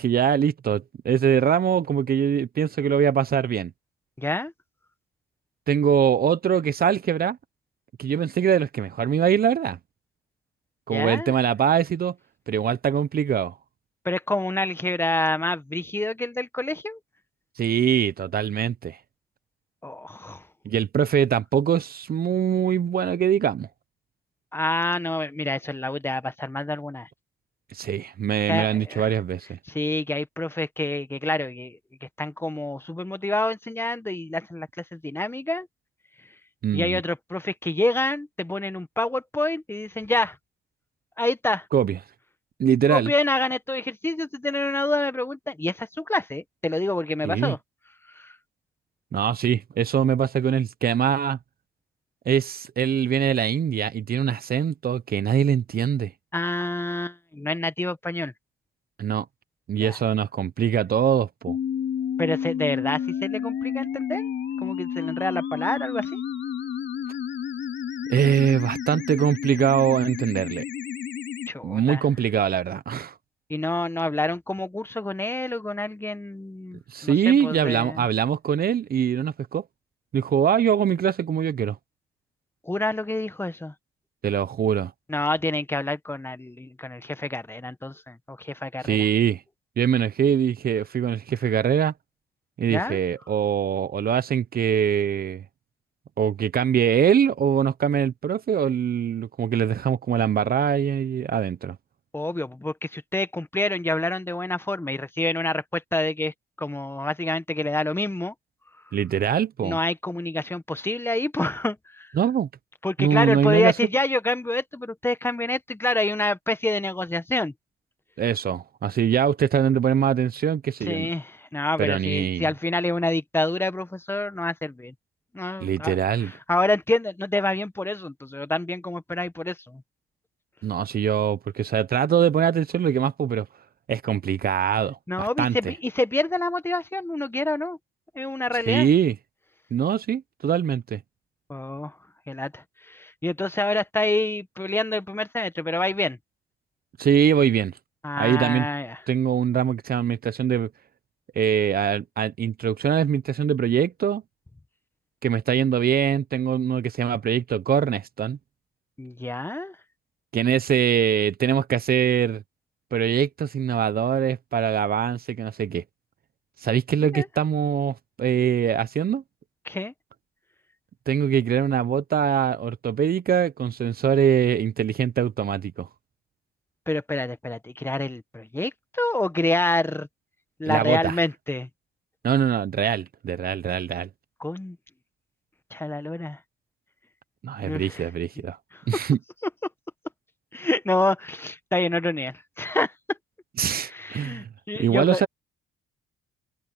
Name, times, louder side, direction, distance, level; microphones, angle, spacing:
voice 1, 0.0-3.7 5.7-7.4 8.0-9.8 10.9-12.1 12.5-13.6 17.6-19.0 20.6-23.7 27.7-29.6 36.6-37.0 41.7-42.0 42.6-43.1 47.2-47.5 49.1-51.4 52.3-56.1 59.0-59.3 59.7-61.6 68.1-70.6 71.6-73.1 76.9-79.6 80.1-81.8 84.2-84.9 88.8-89.4 89.8-91.9 92.6-95.4 96.2-101.8 108.9-109.8 112.2-112.5 113.0-113.7 118.2-121.1 121.8-122.5 125.6-126.3 130.6-133.5 133.9-135.7 138.7-139.2 139.7-141.0 147.0-147.7 148.2-148.7 149.1-150.7 151.4-154.2 155.2-158.4 160.3-162.4 162.9-165.8 166.6-169.2 171.1-175.9 180.7-181.2 182.2-184.1 187.4-188.6 188.9-189.2 193.6-194.5 194.8-195.3, right 8 dB, 50° right, 0.8 m, -23 dB
voice 2, 4.2-4.5 10.9-11.3 14.0-17.0 19.8-20.4 24.5-27.1 28.5-29.1 29.7-35.7 36.7-40.3 41.2-41.7 42.9-47.6 48.2-48.4 56.3-58.3 59.8-60.0 62.2-64.3 64.6-66.2 71.5-72.0 73.5-78.0 82.6-83.7 85.1-89.0 92.7-93.0 102.1-106.3 106.6-108.3 109.6-112.1 112.8-117.5 120.9-124.9 125.3-129.8 135.1-137.8 138.1-138.9 141.5-141.9 142.3-146.2 148.0-149.0 159.0-159.7 167.0-167.3 169.6-169.9 176.9-180.1 180.6-181.7 184.4-184.8 185.7-186.4 187.6-188.0 188.7-188.8 190.5-193.2 193.8-195.2, left 2 dB, 10° left, 1.4 m, -27 dB
sound 1, 61.5-71.5, left 9 dB, 65° left, 3.1 m, -31 dB
cardioid pair, 90°, 20 cm